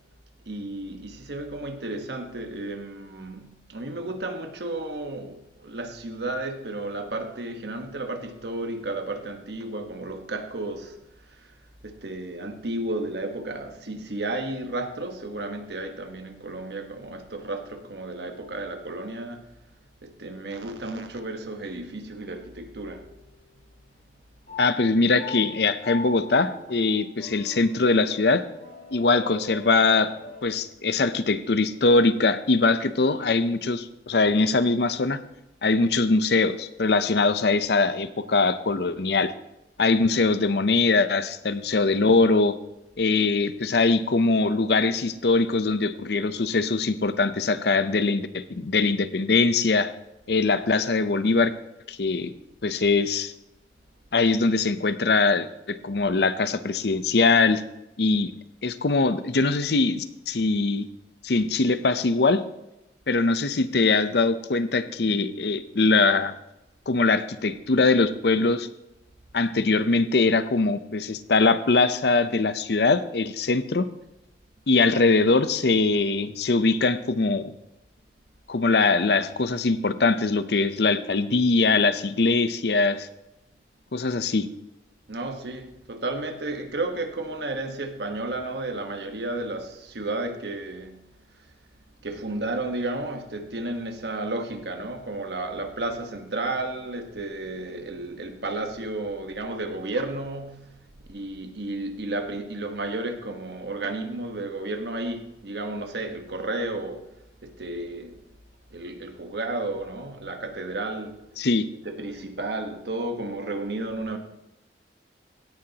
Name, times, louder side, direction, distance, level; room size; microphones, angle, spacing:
voice 1, 0.5-11.0 11.3-11.6 11.8-19.5 20.0-23.1 85.1-91.0 92.0-100.7 101.1-107.1 107.4-108.2 108.7-111.3 111.8-114.2, right 2 dB, 70° right, 1.3 m, -32 dB
sound 1, 21.4-22.2 22.9-23.5 24.5-30.4, left 3 dB, 45° left, 3.3 m, -41 dB
voice 2, 24.6-28.5 28.9-30.1 30.4-35.2 35.6-39.3 39.8-42.6 43.0-49.9 50.3-51.5 51.9-52.3 52.6-53.3 54.1-57.6 58.0-58.3 58.6-60.9 61.2-62.4 63.1-66.3 66.9-68.7 69.3-73.9 74.7-77.5 78.5-83.1 83.9-84.5 111.4-111.7, left 3 dB, 65° left, 0.7 m, -22 dB
16.5 x 10.0 x 2.9 m
head